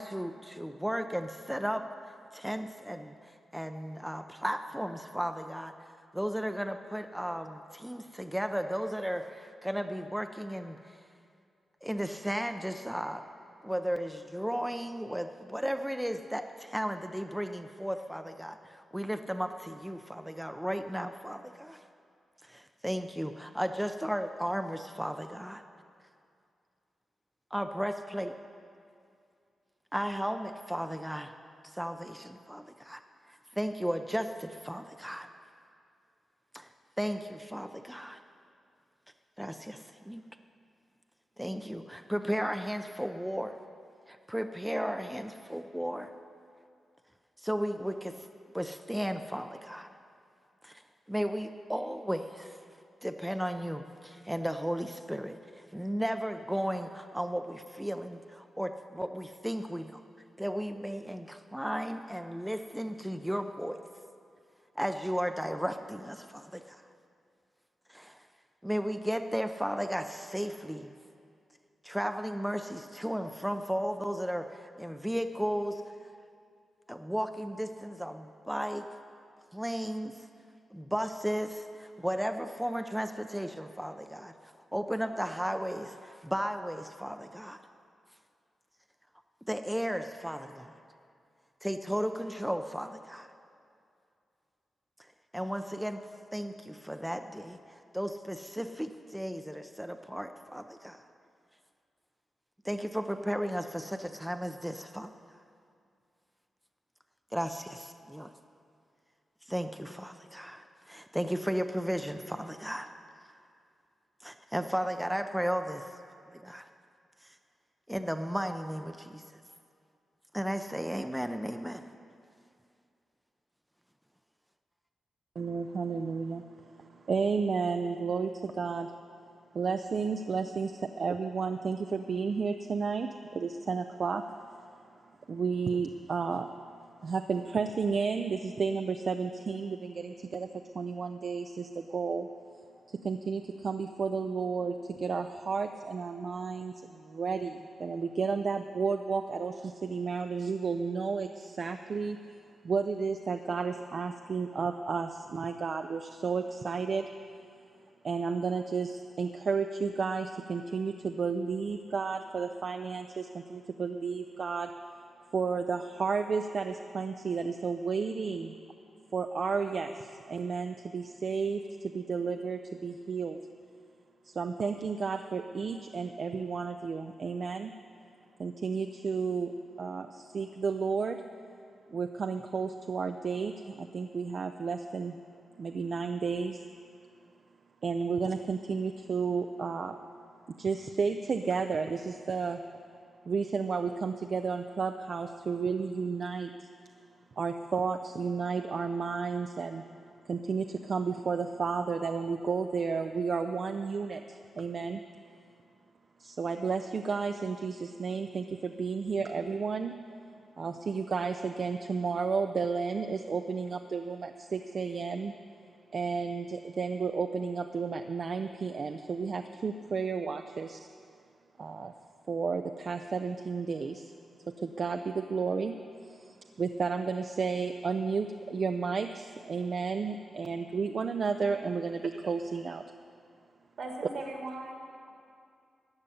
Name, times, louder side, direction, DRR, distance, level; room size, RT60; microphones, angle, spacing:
voice 1, 0.0-5.9 6.1-11.0 11.8-13.2 13.6-21.8 22.4-25.6 27.5-28.4 29.9-31.3 31.6-33.0 33.3-35.3 36.5-36.7 37.0-38.2 39.4-40.2 41.4-43.6 44.1-46.1 47.4-48.3 48.5-49.9 50.6-50.8 51.1-52.6 53.0-60.0 60.4-63.8 64.8-66.8 67.9-68.3 68.6-70.9 71.8-75.9 76.9-78.9 79.5-80.2 80.7-87.6 89.5-90.7 91.6-93.3 95.3-96.0 96.3-101.0 102.6-105.1 107.3-108.3 109.5-112.9 114.2-115.9 116.3-116.7 117.2-117.3 117.9-119.2 120.3-121.9, equal, 5° right, 7 dB, 0.6 m, -35 dB
voice 2, 125.4-126.4 126.8-128.9 129.5-134.2 135.3-136.5 137.0-140.5 140.7-142.3 142.9-152.2 152.6-157.1 158.0-164.7 165.3-168.6 169.1-173.4 174.2-177.7 178.4-181.2 181.9-185.2 185.6-186.6 187.8-190.0 190.6-192.6 193.3-196.7 197.4-199.8 200.3-205.0 206.2-209.9 210.6-215.3 215.9-220.9 221.6-221.9 222.3-224.1 224.5-225.8 226.1-232.8, right 5 dB, 50° right, 7 dB, 0.5 m, -32 dB
voice 3, 233.8-235.1, right 2 dB, 80° right, 0 dB, 2.7 m, -39 dB
14.5 x 6.9 x 10.0 m, 2.4 s
wide cardioid pair, 115°, 0 cm